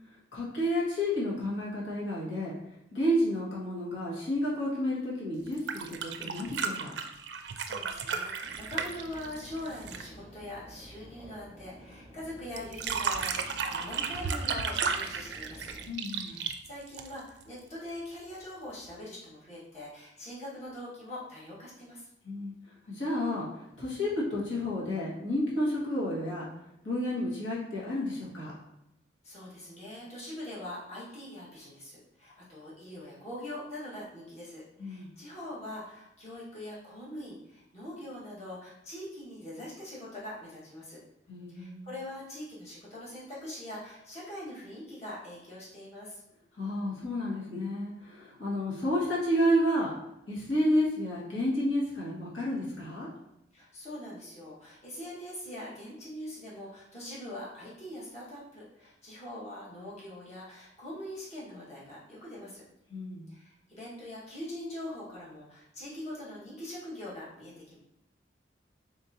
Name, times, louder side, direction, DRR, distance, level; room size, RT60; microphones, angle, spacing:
voice 1, 0.3-2.5 2.9-6.9 15.8-16.4 22.2-22.5 22.9-26.5 26.8-28.5 34.8-35.1 41.3-41.9 46.6-49.9 50.3-53.1 62.9-63.3, equal, 90° left, -6 dB, 1.5 m, -30 dB
sound 1, 5.5-10.1 12.6-17.4 18.8-18.9, right 6 dB, 65° right, 0.4 m, -34 dB
voice 2, 7.6-15.7 16.2-22.1 29.2-41.0 41.5-46.2 53.5-62.6 63.3-67.8, left 1 dB, 35° left, -8 dB, 1.3 m, -43 dB
sound 2, 8.4-15.9, equal, 5° left, 1.2 m, -51 dB
4.1 x 3.6 x 2.6 m, 0.85 s
head